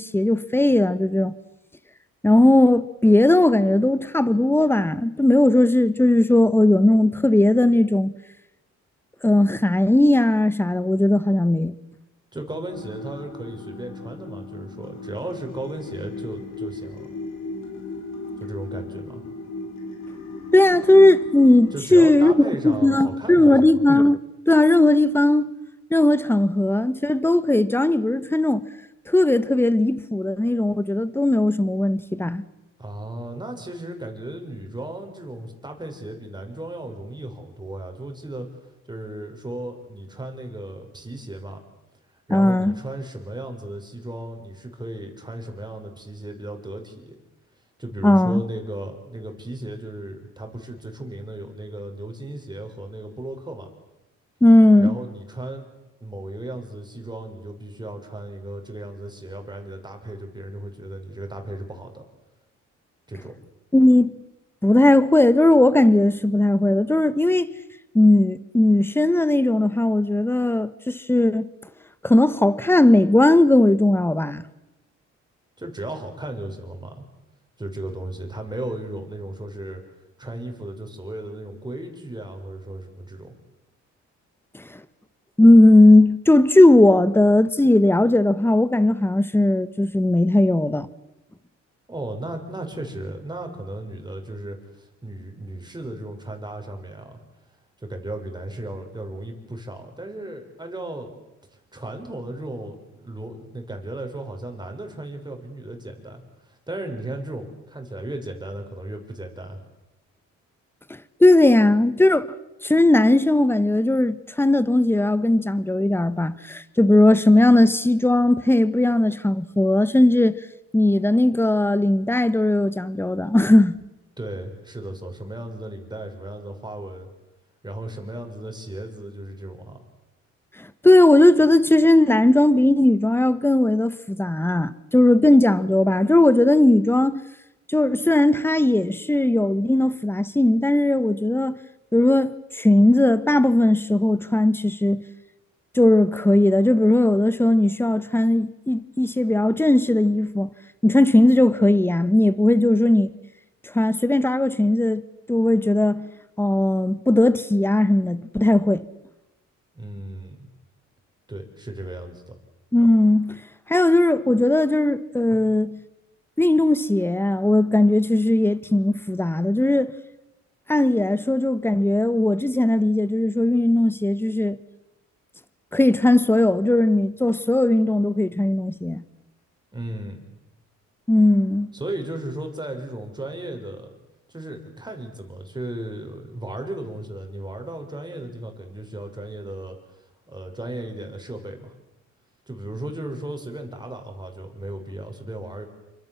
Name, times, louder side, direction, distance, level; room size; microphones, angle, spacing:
voice 1, 0.0-1.3 2.2-8.1 9.2-11.7 20.5-24.2 24.5-25.5 25.9-28.7 29.1-32.4 42.3-42.8 48.0-48.4 54.4-54.9 63.7-64.1 64.6-67.5 67.9-71.5 72.0-74.4 84.5-84.6 85.4-90.9 111.2-112.2 112.6-120.4 120.7-123.8 130.6-137.2 137.7-141.6 141.9-145.0 145.7-150.5 150.8-153.1 153.7-155.0 155.3-156.1 156.4-158.8 162.7-163.4 163.7-165.8 166.4-169.9 170.7-174.6 175.7-179.0 181.1-181.7, left 1 dB, 10° left, 1.4 m, -18 dB
voice 2, 12.3-17.1 18.4-19.2 21.7-23.8 32.8-38.5 38.9-41.6 42.3-47.2 47.8-53.7 54.8-55.7 56.0-62.0 63.1-63.3 75.6-77.0 77.6-79.8 80.2-83.3 91.9-97.2 97.8-101.1 101.7-109.6 124.2-127.1 127.6-129.8 159.7-160.5 161.3-162.4 165.3-165.4 179.7-180.2 181.7-183.9 184.3-191.7 192.5-195.6, right 1 dB, 15° right, 6.2 m, -35 dB
sound 1, 12.7-21.8, left 2 dB, 65° left, 6.0 m, -36 dB
28.0 x 25.5 x 7.3 m
cardioid pair, 90°, 30 cm